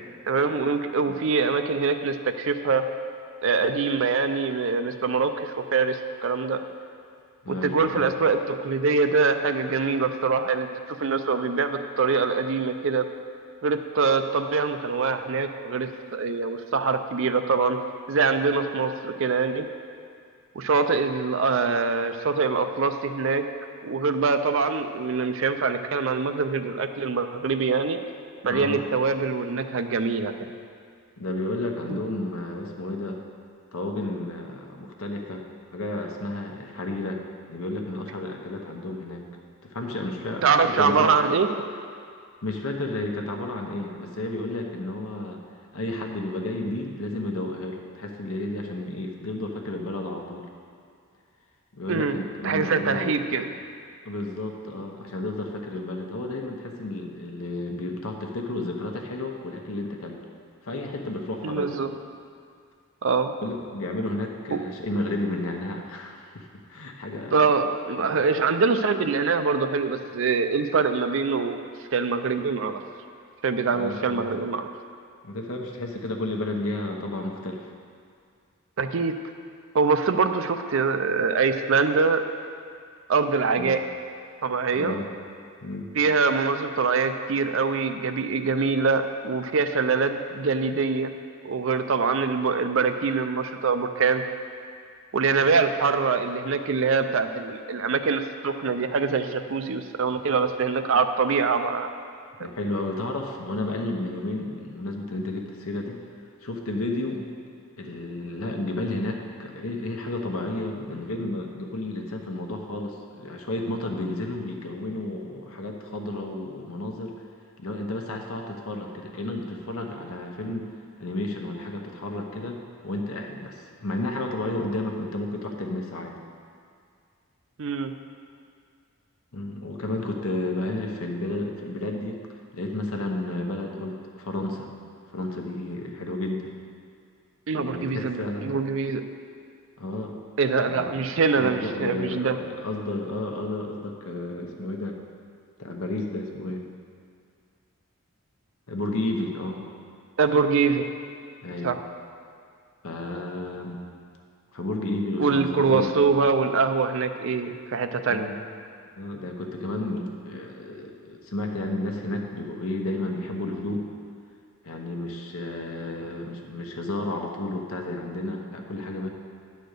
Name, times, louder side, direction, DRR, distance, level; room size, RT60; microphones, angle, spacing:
voice 1, 0.3-2.8 3.4-6.6 7.6-13.0 13.6-17.8 18.1-19.7 20.6-23.4 23.8-28.0 28.4-30.3 31.9-32.0 40.4-41.7 51.9-53.5 61.4-61.9 63.0-63.3 64.5-64.6 67.3-71.6 71.9-72.8 73.4-74.7 78.8-79.1 79.7-82.2 83.1-83.8 84.4-85.0 85.9-91.1 91.4-94.2 95.1-101.9 127.6-127.9 137.5-139.0 140.4-142.4 150.2-150.8 151.6-151.8 155.2-158.3, right 4 dB, 65° right, 9 dB, 0.5 m, -24 dB
voice 2, 7.4-8.1 28.5-28.8 31.2-33.2 33.7-35.4 35.7-37.2 37.5-39.2 39.6-41.1 42.4-45.4 45.7-50.5 51.7-53.4 54.0-60.2 60.6-61.7 63.4-67.4 68.0-68.2 73.8-74.3 75.2-77.7 83.6-83.7 84.7-85.1 85.6-85.9 102.4-106.0 106.4-107.2 107.8-117.1 117.6-120.7 121.0-123.5 123.8-126.1 129.3-132.2 132.5-134.7 135.1-136.5 137.5-138.6 139.8-140.1 140.6-140.9 141.4-145.0 145.6-146.7 148.7-149.6 151.4-151.8 152.8-153.8 154.5-155.9 158.1-158.4 159.0-163.9 164.6-169.1, left 2 dB, 80° left, 2 dB, 1.0 m, -32 dB
10.5 x 4.3 x 6.6 m, 2.2 s
head